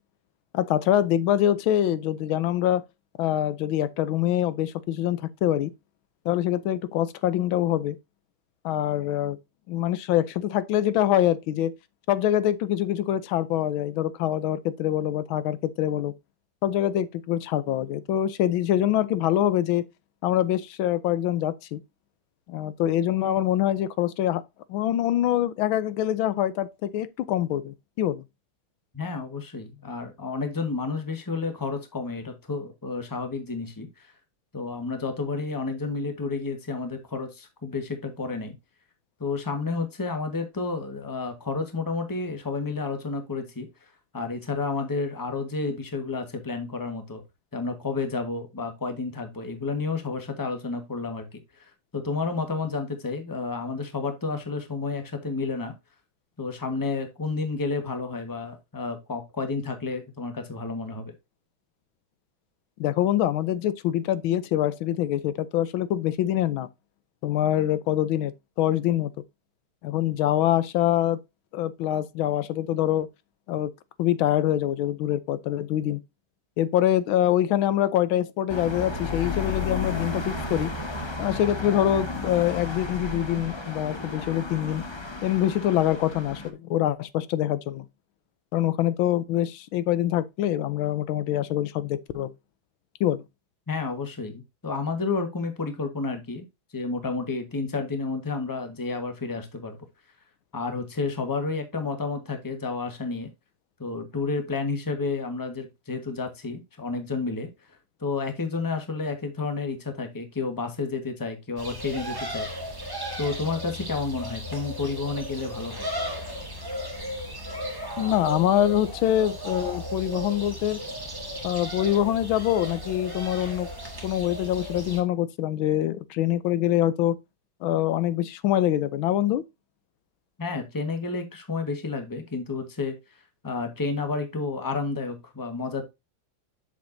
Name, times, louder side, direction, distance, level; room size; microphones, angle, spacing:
voice 1, 0.5-2.8 3.2-5.7 6.2-8.0 8.6-9.4 9.7-11.7 12.1-16.1 16.6-19.8 20.2-21.8 22.5-24.4 24.7-28.2 62.8-66.7 67.2-69.1 69.8-71.2 71.5-73.1 73.5-73.7 74.0-76.0 76.6-80.7 81.2-84.8 85.2-87.8 88.5-92.3 93.0-93.2 118.0-120.8 121.4-123.7 124.0-127.2 127.6-129.4, left 12 dB, 90° left, 1.5 m, -24 dB
voice 2, 28.9-34.1 34.5-38.5 39.2-43.7 44.1-47.2 47.5-51.6 51.9-55.7 56.4-61.2 93.7-96.5 96.7-99.8 100.5-103.3 103.8-107.5 108.0-112.5 113.2-115.9 130.4-133.0 133.4-135.8, left 4 dB, 10° left, 1.1 m, -31 dB
sound 1, 78.5-86.5, left 3 dB, 30° left, 0.5 m, -33 dB
sound 2, 111.6-125.0, equal, 10° right, 2.1 m, -35 dB
7.8 x 7.0 x 2.6 m
omnidirectional pair, 2.1 m